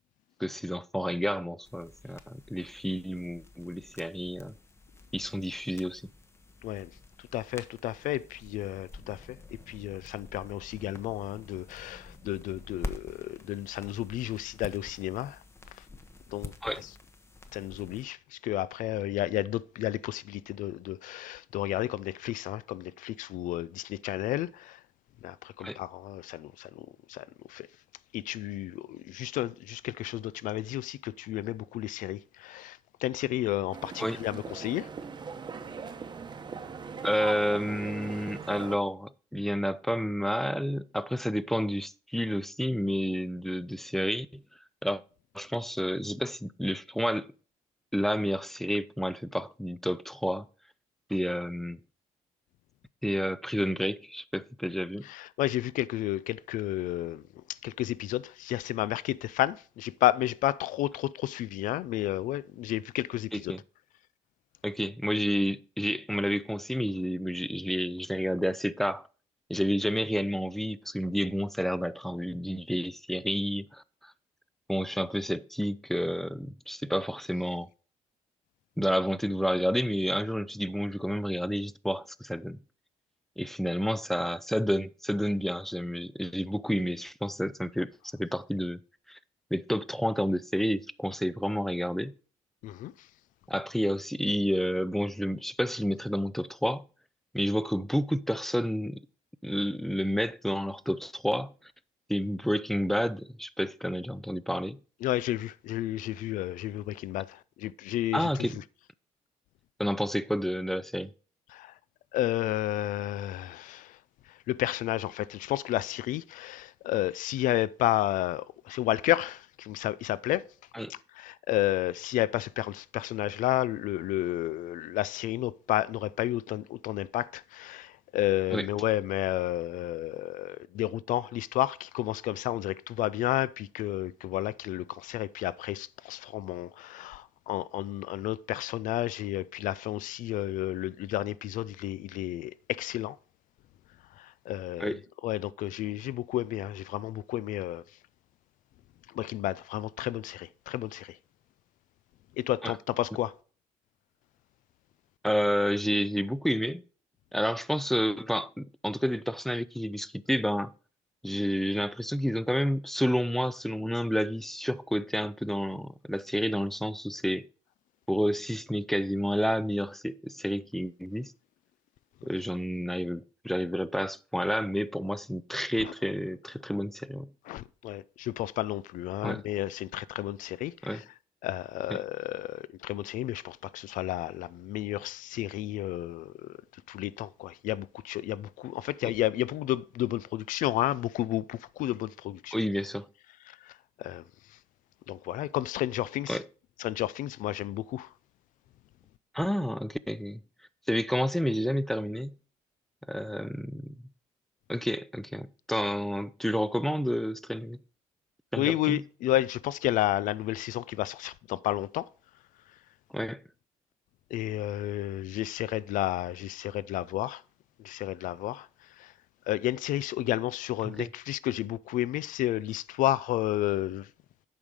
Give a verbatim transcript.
que ces enfants regardent en soi. C'est, euh, les films ou, ou les séries, euh, ils sont diffusés aussi. Ouais, tout à fait, tout à fait, et puis euh, tout à fait, et puis euh, ça nous permet aussi également hein, de, de, de, de, de- ça nous oblige aussi d'aller au cinéma, donc Ouais, ça nous oblige, puisque après euh, il y a, il y a d'autres, il y a les possibilités de, de, de regarder comme Netflix, hein, comme Netflix ou euh, Disney Channel, mais après comme ouais. parents, euh, ça nous, ça nous, ça nous fait. Et tu, juste, un- juste quelque chose d'autre, tu m'avais dit aussi que tu aimais beaucoup les séries. T'as une série euh, en Oui. particulier à me conseiller? Euh, alors, il y en a pas mal. Après, ça dépend du style aussi, mais de, de série. Alors, je pense, euh, je sais pas si le, pour moi, la meilleure série, pour moi, elle fait partie du top trois. C'est euh, c'est, euh, Prison Break. Je sais pas si t'as déjà vu. Ouais, j'ai vu quelques, quelques, quelques épisodes. Il y a- C'est ma mère qui était fan. J'ai pas, mais j'ai pas trop, trop, trop suivi, hein. Mais euh, ouais, j'ai vu quelques épisodes. Ok. Ok. Moi, j'ai, j'ai, on me l'avait conseillé, mais j'ai, mais j'ai- je l'ai, je l'ai regardé assez tard. J'avais jamais réellement envie, parce que je me disais, bon, ça a l'air d'être un- d'une vieille série. Bon, je suis un peu sceptique, euh, je sais pas forcément dans la volonté de vouloir regarder, mais un jour je me suis dit bon, je vais quand même regarder juste voir ce que ça donne. Et finalement, ça, ça donne, ça donne bien. J'aime, j'ai beaucoup aimé. Je pense que ça, ça me fait, ça fait partie de mes top trois en termes de séries et je conseille vraiment à regarder. Mhm. Après, il y a aussi, euh, bon, je, le- je sais pas si je le mettrais dans mon top trois, mais je vois que beaucoup de personnes le, le mettent dans leur top trois. C'est Breaking Bad. Je sais pas si t'en as déjà entendu parler. Ouais, j'ai vu, j'ai j'ai vu, euh, j'ai vu Breaking Bad. J'ai j'ai- j'ai Ah, tout ok. vu. T'en as pensé quoi de, de la série? Euh, le personnage, en fait. Je pense que la série, euh, s'il n'y avait pas, euh, c'est Walker, qui me sa- il s'appelait. Oui, Euh, s'il n'y avait pas ce per- personnage-là, le, le- la série n'aurait pas, n'aurait pas eu autant, autant d'impact. Euh, mais oui, ouais, mais euh, déroutant l'histoire qui commence comme ça, on dirait que tout va bien, et puis que, que voilà qu'il a le cancer, et puis après il se transforme en, en, en- en un autre personnage, et euh, puis la fin aussi, euh, le, le dernier épisode, il est, il est excellent. Euh, oui. ouais, donc euh, j'ai j'ai beaucoup aimé, hein, j'ai vraiment beaucoup aimé euh, Breaking Bad, vraiment très bonne série, très bonne série. Et toi, t'en Ouais. t'en penses quoi? Euh, j'ai j'ai beaucoup aimé. Alors je pense, euh, enfin, en tout cas des personnes avec qui j'ai discuté, ben j'ai j'ai l'impression qu'ils ont quand même, selon moi, selon mon humble avis, surcoté un peu dans la série dans le sens où c'est pour eux si ce n'est quasiment la meilleure sé- série qui existe. Euh, j'en arrive, j'arriverai pas à ce point-là, mais pour moi c'est une très très très très bonne série. Ouais, Ouais, je pense pas non plus, hein, ouais, mais euh, c'est une très très bonne série. ouais, ouais. Euh, une très bonne série, mais je pense pas que ce soit la, la meilleure série euh, de tous les temps, quoi. Il y a beaucoup de, cho- il y a beaucoup, en fait, il y a, il y a- il y a beaucoup de, de bonnes productions, hein, beaucoup, beaucoup, beaucoup de bonnes productions. Oui, bien sûr. Euh, donc voilà, et comme Stranger Things, Ouais. Stranger Things, moi j'aime beaucoup. Ah, ok, ok. J'avais commencé mais j'ai jamais terminé. Euh, Ok, ok. T'en- tu le recommandes, euh, Stranger Oui, Stranger Things? oui, ouais, je pense qu'il y a la, la nouvelle saison qui va sortir dans pas longtemps, Ouais, et euh, j'essaierai de la, j'essaierai de la voir, j'essaierai de la voir. Euh, Il y a une série également sur euh, ok. Netflix que j'ai beaucoup aimé, c'est euh, l'histoire. euh,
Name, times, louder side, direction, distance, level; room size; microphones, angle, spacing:
voice 1, 0.4-4.5 5.1-6.0 16.6-16.8 25.6-25.8 34.0-34.2 37.0-44.4 44.8-45.0 45.3-47.3 47.9-50.5 51.1-51.8 53.0-55.1 63.3-63.6 64.6-69.0 69.5-74.1 74.7-77.7 78.8-82.6 83.4-88.8 89.1-89.2 89.5-92.1 93.5-96.8 97.3-99.0 99.4-101.5 102.1-104.8 108.1-108.6 109.8-111.1 120.7-120.9 128.5-128.7 144.8-145.0 152.6-152.7 155.2-156.8 157.3-160.7 161.2-167.5 168.1-171.3 172.2-177.3 179.2-179.4 180.8-181.0 181.9-182.0 189.0-189.1 192.5-193.1 196.3-196.4 199.3-200.4 200.9-202.3 203.1-204.0 204.7-207.8 208.5-209.0 213.1-213.4 220.8-221.1, equal, ahead, 0.4 m, -30 dB
sound 1, 1.6-18.0, left 3 dB, 20° left, 0.9 m, -47 dB
voice 2, 7.3-9.4 9.7-15.4 16.3-16.5 17.5-24.8 25.2-27.7 28.1-34.9 55.0-57.2 57.6-63.5 92.6-92.9 105.0-108.3 111.5-111.7 112.1-114.0 114.5-120.4 120.9-143.2 144.2-144.9 145.2-147.8 149.1-151.2 152.4-153.3 175.8-175.9 177.5-181.0 181.4-186.5 186.9-192.5 193.5-193.7 194.0-194.2 195.1-196.4 196.8-198.1 208.6-212.1 214.3-217.4 217.8-218.7 219.0-219.1 219.5-224.1, left 14 dB, 80° left, 0.4 m, -31 dB
sound 2, 33.7-38.8, right 5 dB, 35° right, 0.9 m, -40 dB
8.7 x 5.6 x 4.8 m
cardioid pair, 100°, 13 cm